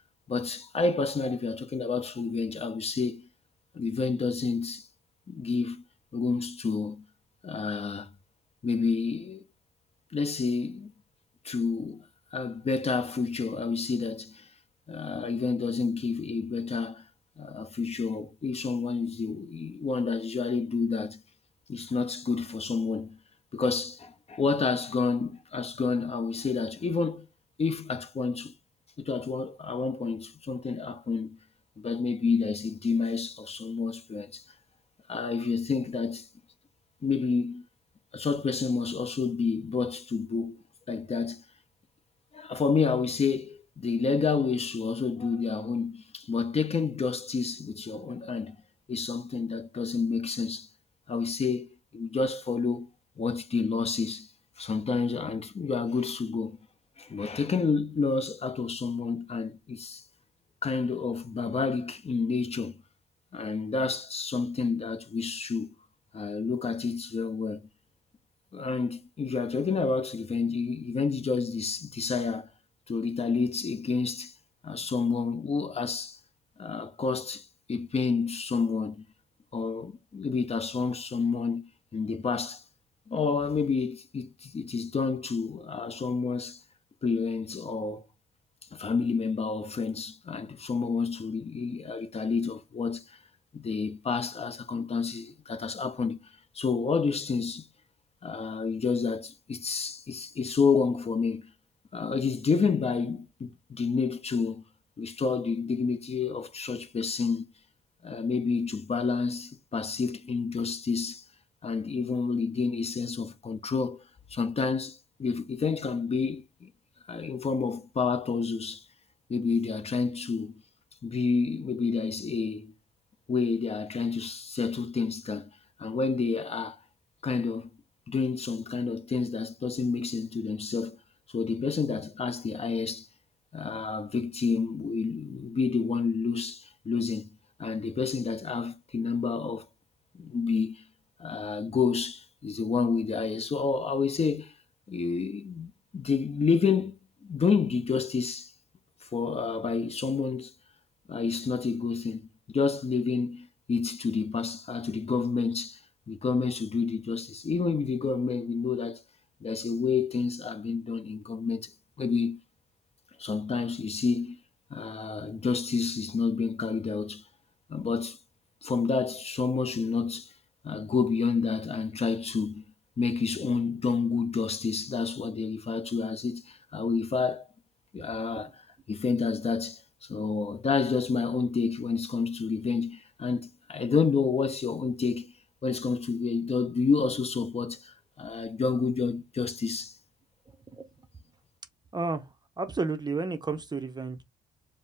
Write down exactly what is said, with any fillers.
But I personally, if you are talking about revenge, I would say revenge doesn't give rooms to uh, maybe, let's say, to a better future. I will say that uh, revenge doesn't give a better uh, future. If someone is the one that usually do that, it's not good for someone, because what has gone has gone. I will say that even if at point if at one at one point something happened, but maybe there is a demise of someone's parents, uh, if you think that maybe such person must also be brought to book like that. For me, I will say the legal way should also do their own, but taking justice with your own hand is something that doesn't make sense. I will say you just follow what the law says sometimes, and you are good to go. But taking laws out of someone and is kind of barbaric in nature, and that's something that we should uh, look at it very well. And if you are talking about revenge, revenge is just this desire to retaliate against uh, someone who has uh, caused a pain to someone, or maybe it has wronged someone in the past, or maybe it, it, it is done to uh, someone's parents or family member or friends, and someone wants to re- uh, retaliate of what the past uh, circumstances that has happened. So all these things, uh, it's just that it's it's it's so wrong for me. Uh, it is driven by the need to restore the dignity of such person, uh, maybe to balance perceived injustice and even regain a sense of control. Sometimes the event can be uh, in form of power tussles. Maybe they are trying to be, maybe there is a way they are trying to settle things down. And when they are kind of doing some kind of things that doesn't make sense to themselves, so the person that has the highest uh, victim will be the one lose losing, and the person that have the number of the uh, goals is the one with the highest. So I will say eh, the living doing the justice for uh, by someone's uh, is not a good thing. Just leaving it to the past uh, to the government. The government should do the justice. Even with the government, we know that there's a way things are being done in government. Maybe sometimes you see uh, justice is not being carried out, uh, but from that, someone should not uh, go beyond that and try to make his own jungle justice. That's what they refer to as it. I will refer uh, revenge as that. So that's just my own take when it comes to revenge. And I don't know what's your own take when it comes to revenge. Do, do you also support uh, jungle ju- justice? Oh, absolutely. When it comes to revenge,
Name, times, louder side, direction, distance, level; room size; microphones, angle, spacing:
voice 1, 0.3-3.3 3.7-4.9 5.3-5.8 6.1-7.0 7.4-8.1 8.6-9.4 10.1-10.9 11.4-12.0 12.3-14.5 14.9-17.0 17.4-21.2 21.7-23.2 23.5-27.3 27.6-28.5 29.0-31.4 31.8-34.4 35.1-36.3 37.0-37.6 38.1-40.6 40.9-41.4 42.3-48.6 48.9-50.7 51.1-52.9 53.2-54.3 54.6-56.6 57.0-60.0 60.6-62.7 63.3-65.7 66.1-67.6 68.5-72.5 72.9-74.3 74.6-76.2 76.6-79.0 79.5-82.6 83.1-86.6 87.0-88.0 88.7-93.2 93.5-97.7 98.2-101.5 101.9-104.6 105.0-107.5 108.0-111.2 111.6-114.0 114.3-116.7 117.1-118.8 119.3-120.6 121.0-122.7 123.3-125.5 125.8-126.8 127.2-127.7 128.1-131.0 131.3-133.1 133.5-137.3 137.6-139.6 140.1-140.8 141.2-144.5 144.9-148.5 149.0-150.5 151.1-155.8 156.1-159.0 159.4-161.7 162.0-162.4 163.2-164.4 164.7-167.2 167.7-168.2 168.6-170.3 170.6-172.6 173.0-177.5 177.9-178.5 178.9-185.3 185.6-190.0, left 5 dB, 35° left, 0.7 m, -29 dB
voice 2, 191.9-194.2, right 3 dB, 20° right, 0.6 m, -32 dB
5.3 x 2.0 x 3.9 m
supercardioid pair, 75°, 19 cm